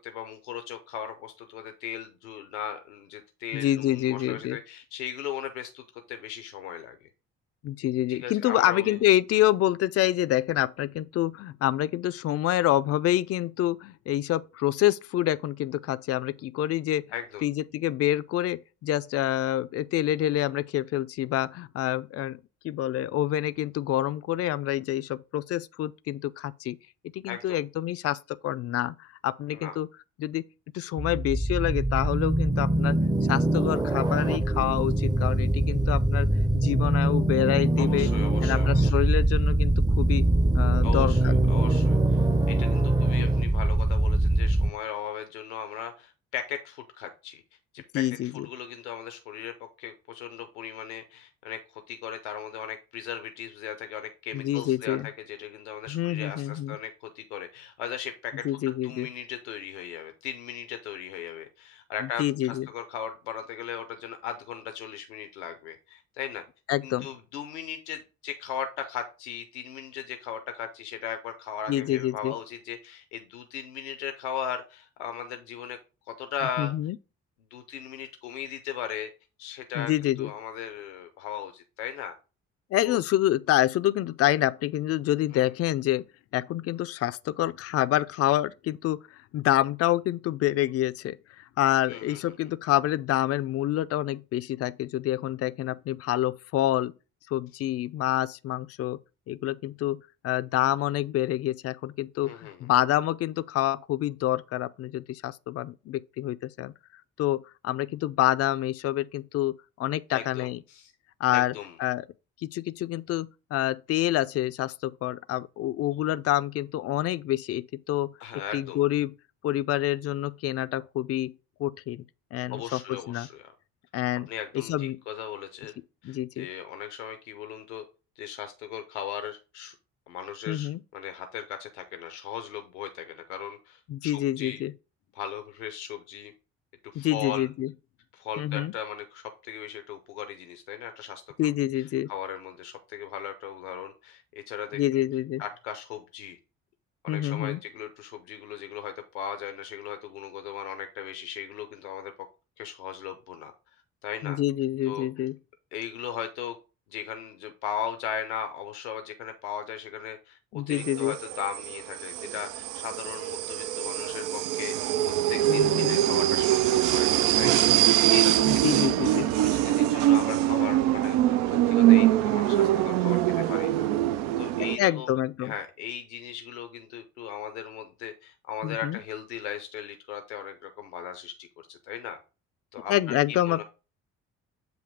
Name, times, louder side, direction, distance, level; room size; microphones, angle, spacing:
voice 1, 0.0-7.1 8.1-9.0 17.1-17.5 27.3-27.6 29.5-29.7 37.8-38.9 40.8-47.4 47.9-51.6 51.9-58.5 58.8-66.4 66.8-75.8 76.1-76.7 77.5-79.1 79.4-79.9 80.2-82.2 82.8-83.0 85.3-85.5 91.9-92.3 102.2-102.7 110.1-110.9 111.3-111.7 118.2-118.8 122.5-123.5 124.3-125.7 126.0-127.8 128.2-129.7 130.1-134.6 135.1-136.3 136.9-137.5 138.2-141.5 142.1-145.0 145.4-146.4 147.0-152.1 152.6-153.5 154.0-154.4 154.8-155.2 155.7-156.6 156.9-168.7 169.1-173.9 174.4-175.1 175.4-182.2 182.7-183.6, left 9 dB, 85° left, 0.7 m, -37 dB
voice 2, 3.5-4.6 7.6-17.0 17.4-22.4 22.6-26.8 27.1-29.9 30.2-30.4 30.7-33.0 33.3-38.1 38.4-40.3 40.5-41.3 43.0-43.3 47.9-48.5 54.3-55.1 55.9-56.8 58.4-59.1 62.0-62.7 66.7-67.1 71.7-72.3 76.6-77.0 79.7-80.3 82.7-86.0 86.3-89.0 89.3-96.9 97.3-99.0 99.3-106.7 107.2-110.6 111.2-111.5 111.8-112.1 112.4-119.1 119.4-122.0 122.3-123.3 123.9-124.3 124.7-125.0 126.0-126.5 130.5-130.8 133.9-134.7 136.9-137.7 138.4-138.7 141.4-142.1 144.7-145.4 147.1-147.6 154.2-155.4 160.5-161.1 165.5-166.0 168.4-169.3 174.8-175.5 178.6-179.0 182.9-183.6, left 14 dB, 45° left, 0.4 m, -27 dB
sound 1, 31.0-44.7, right 1 dB, 10° right, 0.6 m, -23 dB
sound 2, 160.7-174.8, right 13 dB, 75° right, 0.5 m, -23 dB
7.7 x 2.7 x 5.1 m
hypercardioid pair, 50°, 34 cm